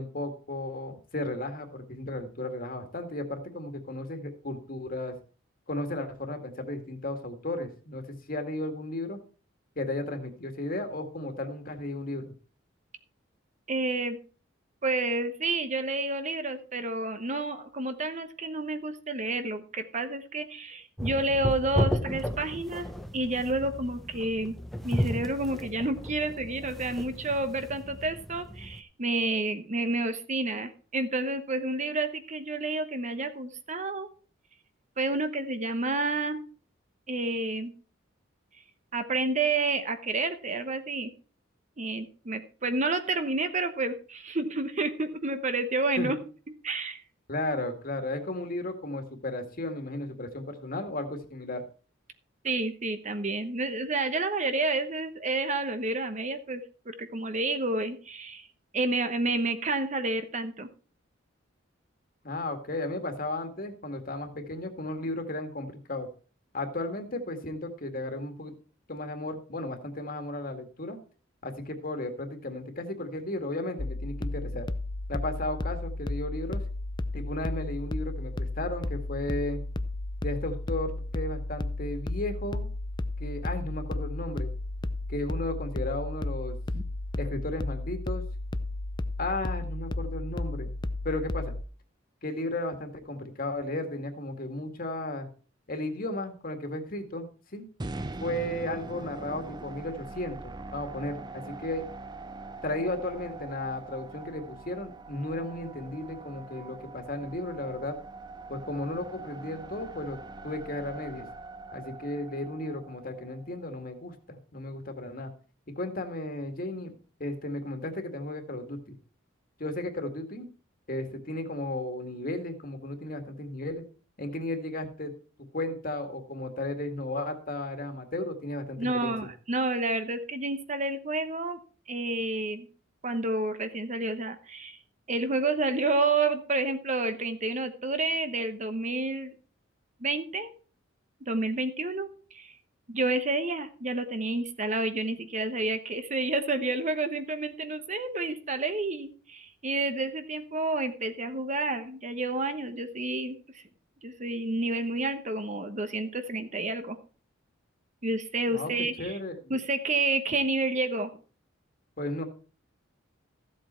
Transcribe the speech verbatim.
un poco, se relaja porque siento que la lectura relaja bastante y aparte como que conoces de culturas, conoces la forma de pensar de distintos autores. No sé si has leído algún libro que te haya transmitido esa idea o como tal nunca has leído un libro. Eh, pues sí, yo he leído libros, pero no, como tal no es que no me guste leer, lo que pasa es que yo leo dos, tres páginas y ya luego como que mi cerebro como que ya no quiere seguir, o sea, mucho ver tanto texto me, me, me obstina. Entonces, pues un libro así que yo he leído que me haya gustado fue uno que se llama eh, Aprende a quererte, algo así. Y me, pues no lo terminé, pero pues me pareció bueno. Claro, claro, es como un libro como de superación, me imagino, superación personal o algo similar. Sí, sí, también. No, o sea, yo la mayoría de veces he dejado los libros a medias, pues porque como le digo, eh, eh, me, me, me cansa leer tanto. Ah, ok, a mí me pasaba antes, cuando estaba más pequeño, con unos libros que eran complicados. Actualmente, pues siento que le agarré un poquito más de amor, bueno, bastante más amor a la lectura, así que puedo leer prácticamente casi cualquier libro, obviamente me tiene que interesar. Me ha pasado casos que he leído libros, tipo una vez me leí un libro que me prestaron, que fue de este autor que es bastante viejo, que, ay, no me acuerdo el nombre, que es uno considerado uno de los escritores malditos. Ah, no me acuerdo el nombre. Pero ¿qué pasa? Que el libro era bastante complicado de leer, tenía como que mucha... El idioma con el que fue escrito, sí, fue algo narrado tipo mil ochocientos, vamos a poner. Así que traído actualmente en la traducción que le pusieron, no era muy entendible como que lo que pasaba en el libro, y la verdad, pues como no lo comprendí del todo, pues lo tuve que dejar a medias. Así que leer un libro como tal que no entiendo no me gusta, no me gusta para nada. Y cuéntame, Jamie, este, me comentaste que te juegas Call of Duty. Yo sé que Call of Duty este, tiene como niveles, como que uno tiene bastantes niveles. ¿En qué nivel llegaste tu cuenta o como tal eres novata, eres amateur o tienes bastante No, experiencia? no, la verdad es que yo instalé el juego eh, cuando recién salió, o sea, el juego salió, por ejemplo, el treinta y uno de octubre del dos mil veinte, dos mil veintiuno. Yo ese día ya lo tenía instalado y yo ni siquiera sabía que ese día salía el juego, simplemente no sé, lo instalé y, y desde ese tiempo empecé a jugar, ya llevo años, yo soy, pues, yo soy nivel muy alto, como doscientos treinta y algo. ¿Y usted, Ah, qué usted, chévere. usted qué, qué nivel llegó? Pues no.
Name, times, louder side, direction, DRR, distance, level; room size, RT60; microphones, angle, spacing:
voice 1, 0.0-5.2 5.7-9.2 9.8-12.3 46.0-46.2 47.3-51.6 62.2-66.1 66.5-68.5 68.9-71.0 71.4-74.7 75.1-76.6 77.1-79.6 80.2-82.6 83.2-84.5 85.1-86.6 87.2-88.2 89.2-90.7 91.0-91.6 92.2-95.3 95.7-97.7 98.2-101.8 102.6-108.0 108.5-111.3 111.7-115.3 115.8-116.9 117.2-118.8 119.6-120.5 120.9-123.8 124.2-125.1 125.5-129.3 158.5-158.7 159.0-159.5 162.0-162.2, left 1 dB, 45° left, 6 dB, 2.0 m, -34 dB
voice 2, 13.7-14.2 14.8-22.9 23.1-24.6 24.8-34.1 35.0-36.4 37.1-37.7 38.9-41.1 41.8-46.2 46.6-47.0 52.4-58.5 58.7-60.7 86.7-86.8 128.8-131.6 131.9-132.7 133.0-134.8 135.1-139.3 140.0-140.5 141.3-142.5 142.9-153.6 154.0-157.0 158.0-159.2 159.5-161.1, right 2 dB, 35° right, 9 dB, 1.0 m, -30 dB
sound 1, 21.0-28.8, equal, ahead, 0.9 m, -34 dB
sound 2, 73.8-91.6, left 2 dB, 20° left, 0.5 m, -33 dB
sound 3, 97.8-113.9, right 3 dB, 20° right, 0.6 m, -43 dB
14.5 x 7.8 x 4.4 m, 0.38 s
head